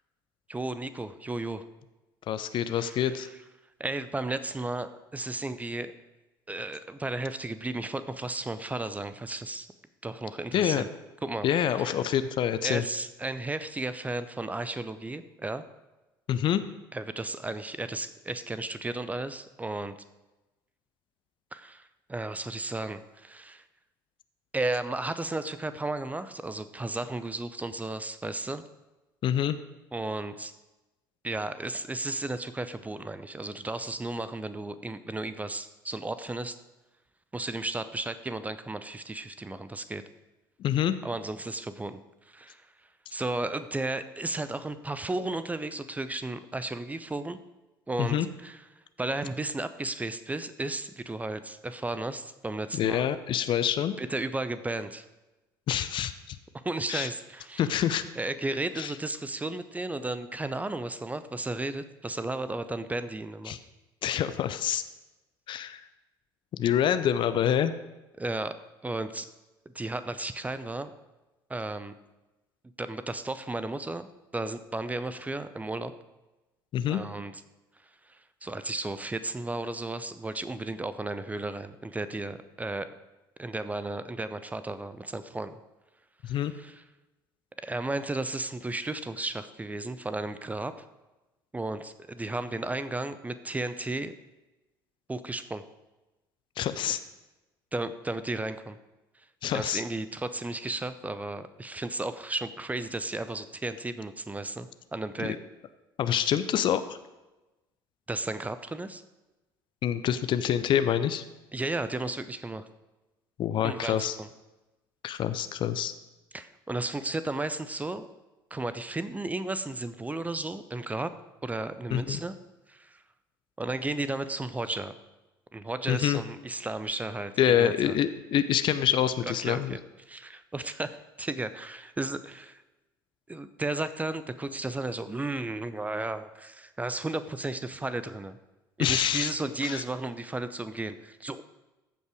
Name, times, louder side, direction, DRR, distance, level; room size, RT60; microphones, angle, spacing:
voice 1, 0.5-1.6 2.7-3.3 3.8-5.9 6.5-9.7 10.0-10.9 11.2-11.5 11.8-12.0 12.6-15.6 16.9-20.0 21.5-23.6 24.5-28.6 29.9-30.5 31.2-36.6 37.3-40.0 41.0-42.0 42.3-42.7 43.1-47.4 47.9-48.6 49.0-53.1 54.0-55.0 56.6-57.7 58.2-63.6 68.2-68.6 68.8-69.3 69.7-70.9 71.5-71.9 72.8-74.1 74.3-75.9 76.9-77.4 78.1-82.9 83.4-85.6 86.2-86.8 87.6-90.8 91.5-94.1 95.1-95.6 97.7-98.8 99.5-105.4 108.1-109.0 111.5-112.7 113.6-114.3 116.3-118.1 118.5-121.1 121.4-122.3 122.7-123.0 123.6-124.9 125.5-128.0 129.3-129.8 130.1-132.6 133.3-138.4 138.8-141.4, right 2 dB, 10° right, 12 dB, 0.6 m, -34 dB
voice 2, 2.3-3.3 10.5-10.8 11.4-12.8 16.3-16.6 29.2-29.6 40.6-40.9 48.0-48.3 52.7-53.9 55.7-56.4 56.9-57.1 57.6-58.0 58.8-58.9 63.5-63.6 64.0-64.8 65.5-65.8 66.6-67.7 76.7-77.0 86.2-86.5 96.6-97.0 99.4-99.8 105.2-105.4 106.0-107.0 109.8-111.2 113.4-114.2 115.0-115.9 121.9-122.2 125.9-126.2 127.4-129.8 138.8-139.3 139.6-139.8, left 10 dB, 45° left, 12 dB, 0.6 m, -26 dB
14.0 x 5.4 x 4.9 m, 1.1 s
figure-of-eight pair, 60°, 12 cm